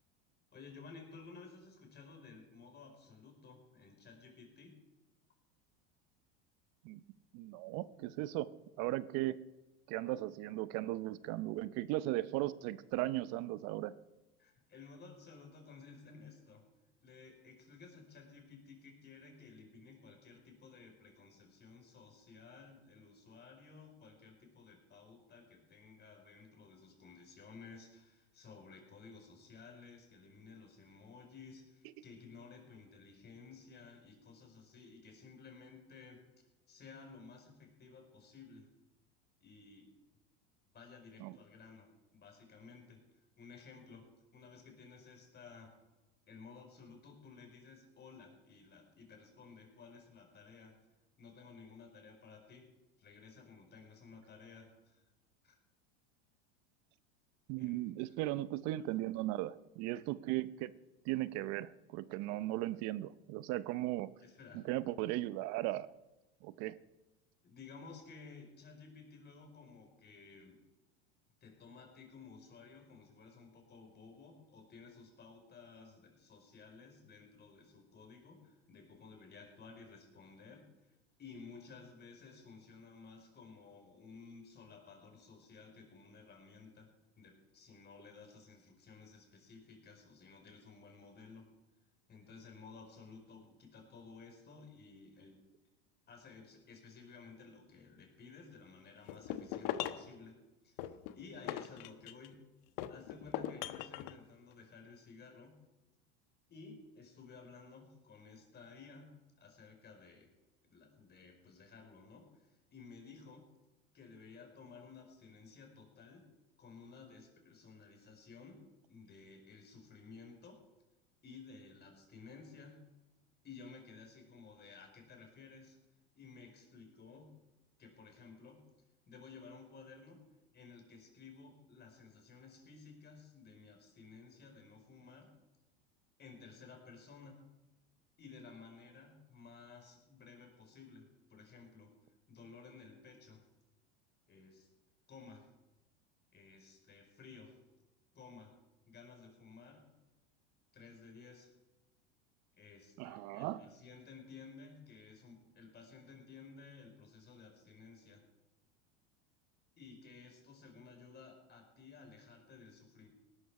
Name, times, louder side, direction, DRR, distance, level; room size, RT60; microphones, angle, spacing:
voice 1, 0.5-4.8 14.4-16.6 17.0-36.2 36.7-38.7 39.4-39.9 40.7-45.7 46.3-50.8 51.2-52.7 53.0-55.0 55.4-55.6 57.6-58.1 64.2-64.7 67.4-70.6 71.4-86.9 87.2-91.5 92.1-95.4 96.1-100.4 100.6-102.4 102.9-105.6 106.5-109.1 109.4-110.3 110.7-113.5 113.9-116.3 116.6-120.6 121.2-122.8 123.4-125.8 126.1-127.3 127.8-128.6 129.1-130.2 130.5-135.3 136.2-137.4 138.2-141.9 142.3-143.5 144.3-144.7 145.1-145.5 146.3-147.6 148.1-148.5 148.9-149.9 150.7-151.5 152.6-158.2 159.8-163.1, left 4 dB, 30° left, 3 dB, 4.8 m, -55 dB
voice 2, 7.3-8.5 8.8-9.4 9.9-13.9 41.2-41.4 57.5-60.7 61.0-64.1 64.5-65.9 66.4-66.8 153.0-153.6, right 16 dB, 55° right, 17 dB, 0.8 m, -37 dB
sound 1, 99.1-100.1 100.8-102.3 102.8-104.1, left 12 dB, 65° left, 1.2 m, -40 dB
18.5 x 12.5 x 4.9 m, 1.1 s
hypercardioid pair, 105°, 32 cm